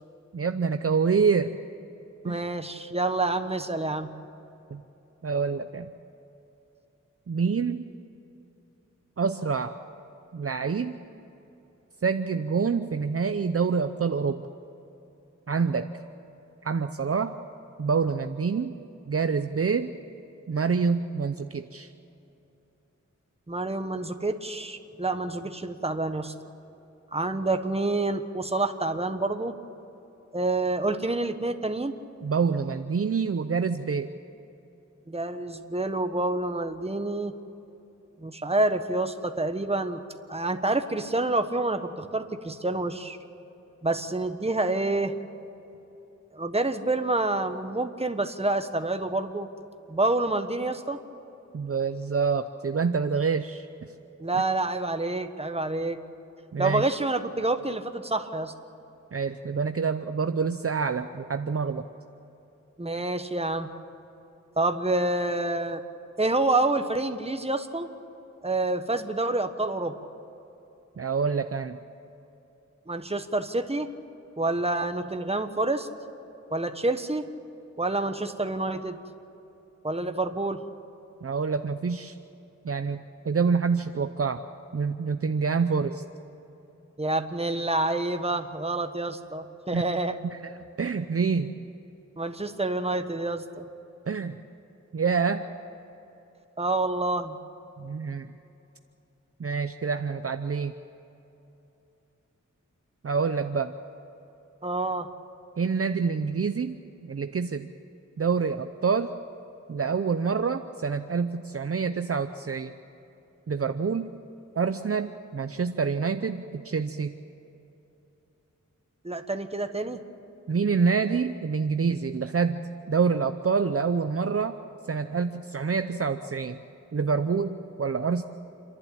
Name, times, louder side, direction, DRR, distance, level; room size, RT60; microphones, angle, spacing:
voice 1, 0.3-1.5 2.2-2.4 4.7-4.8 5.2-5.9 7.3-7.9 9.2-9.8 10.3-11.0 12.0-14.4 15.5-15.9 16.6-17.4 17.8-18.8 19.1-19.9 20.5-21.9 32.2-34.1 51.5-53.9 56.5-56.9 59.1-61.8 71.0-71.8 81.2-82.2 82.6-84.4 84.7-86.0 89.7-89.8 90.3-91.6 94.1-94.4 94.9-95.5 97.8-98.3 99.4-100.7 103.0-103.7 105.6-106.7 107.0-107.7 108.2-109.1 109.7-112.7 113.5-114.1 114.5-117.2 120.5-124.6 124.9-126.6 126.9-128.2, right 5 dB, 45° right, 8 dB, 0.7 m, -27 dB
voice 2, 2.2-4.1 23.5-26.3 27.1-29.6 30.3-31.9 35.1-37.3 38.2-40.0 40.3-43.2 43.8-45.1 46.3-49.5 49.9-51.0 54.2-56.0 56.6-58.5 62.8-63.7 64.6-65.8 66.2-67.9 68.4-69.9 72.9-73.9 74.4-75.9 76.5-77.3 77.8-79.0 79.8-80.6 87.0-90.2 92.2-93.7 96.6-97.4 104.6-105.1 119.0-120.0, right 2 dB, 20° right, 8 dB, 1.3 m, -28 dB
28.5 x 11.5 x 8.8 m, 3.0 s
wide cardioid pair, 60°, 31 cm